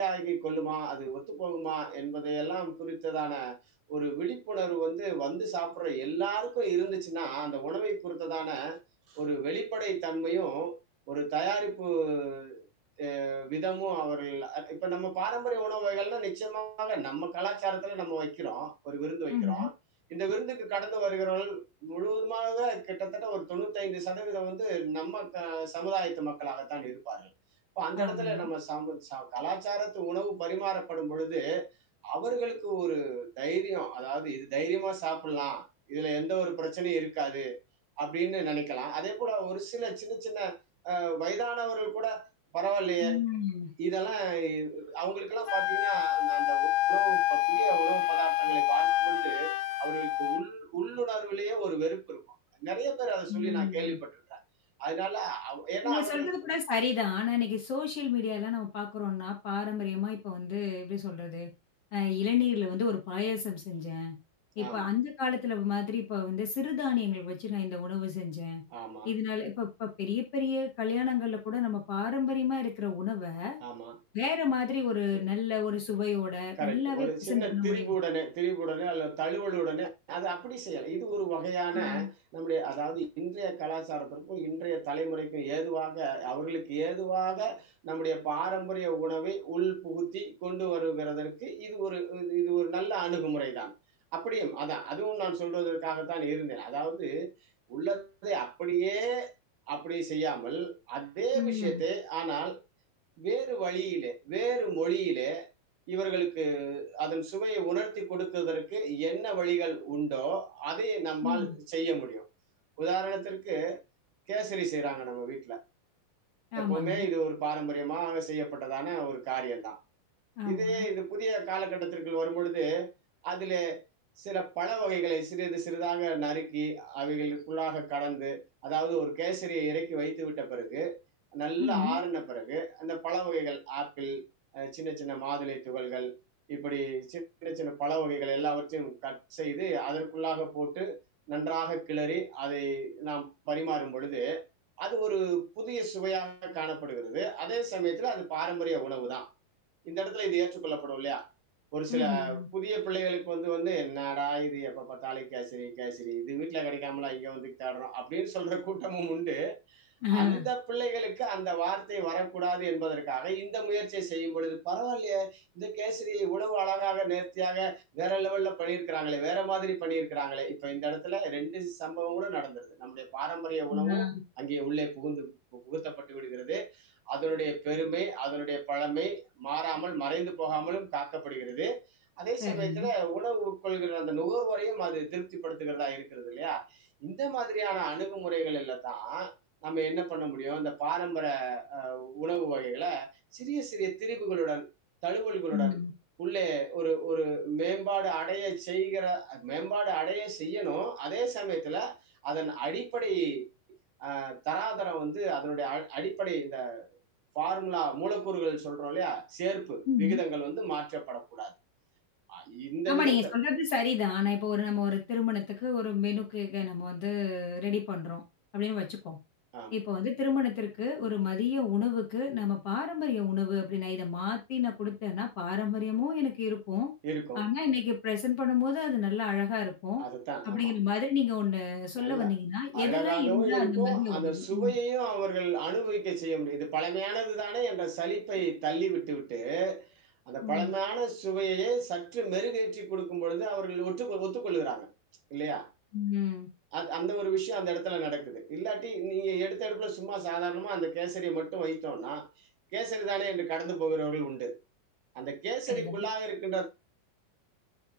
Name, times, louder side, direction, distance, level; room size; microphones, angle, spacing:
voice 1, 0.0-3.6 3.9-8.8 9.1-10.8 11.1-12.7 13.0-19.7 20.1-27.3 27.8-31.7 32.0-37.6 38.0-40.6 40.8-42.3 42.5-43.2 43.8-49.5 49.8-52.2 52.6-54.4 54.8-56.3 64.6-64.8 68.7-69.1 73.6-74.0 75.1-75.3 76.6-93.7 94.1-97.3 97.7-99.3 99.7-102.6 103.2-105.5 105.9-112.3 112.8-113.8 114.3-115.6 116.6-119.8 120.5-122.9 123.2-123.8 124.2-131.0 131.3-134.3 134.5-136.2 136.5-141.0 141.3-144.4 144.8-149.3 149.9-151.3 151.7-159.8 160.1-181.8 182.2-189.3 189.6-194.7 195.0-195.8 196.2-202.0 202.2-203.5 204.0-206.9 207.4-211.5 212.3-213.3 219.5-219.7 227.0-227.4 230.0-230.7 232.0-232.3 232.7-239.9 240.3-244.9 245.3-245.7 246.7-252.3 252.7-254.6 255.2-256.7, right 5 dB, 70° right, 2.5 m, -32 dB
voice 2, 19.3-19.7 28.0-28.5 43.0-43.7 53.3-54.0 55.8-61.5 61.9-64.2 64.6-68.6 69.1-73.6 74.1-77.9 81.7-82.1 101.3-101.8 111.2-111.6 116.5-117.1 120.4-120.9 131.6-132.0 151.9-152.5 160.0-160.5 173.7-174.2 182.4-182.9 195.5-195.9 209.9-210.2 212.9-218.2 218.5-219.2 219.7-226.9 227.4-230.1 230.5-234.8 240.4-240.7 245.9-246.5 255.7-256.1, left 8 dB, 50° left, 2.1 m, -31 dB
Wind instrument woodwind instrument, 45.5-50.4, left 16 dB, 80° left, 2.1 m, -27 dB
12.5 x 5.3 x 2.7 m
omnidirectional pair, 4.2 m